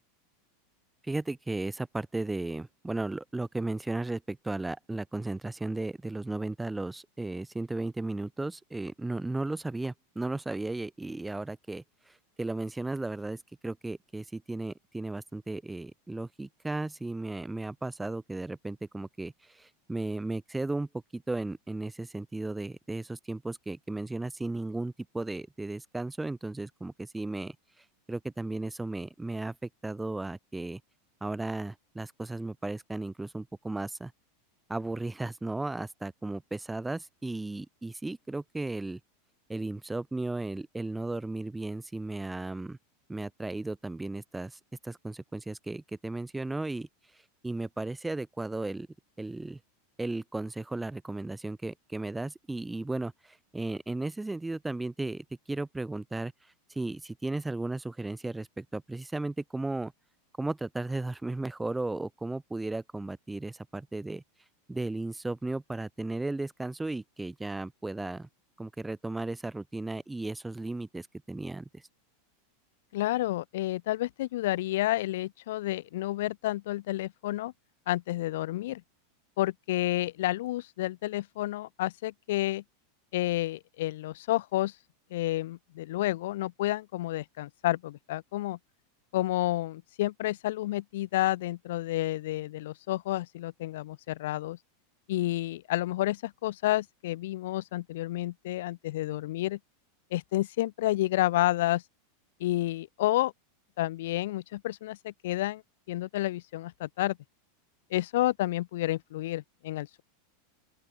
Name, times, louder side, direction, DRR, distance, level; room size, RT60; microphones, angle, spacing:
voice 1, 1.0-27.6 28.1-30.8 31.2-34.1 34.7-39.0 39.5-42.8 43.1-46.9 47.4-48.9 49.2-49.6 50.0-56.3 56.7-59.9 60.4-64.2 64.7-68.3 68.6-71.8, right 2 dB, 5° right, 4.4 m, -35 dB
voice 2, 72.9-77.5 77.9-78.8 79.4-82.6 83.1-84.7 85.1-88.6 89.1-94.6 95.1-99.6 100.1-101.8 102.4-103.3 103.8-105.6 105.9-107.2 107.9-110.0, left 16 dB, 75° left, 2.2 m, -30 dB
open air
supercardioid pair, 135°, 0 cm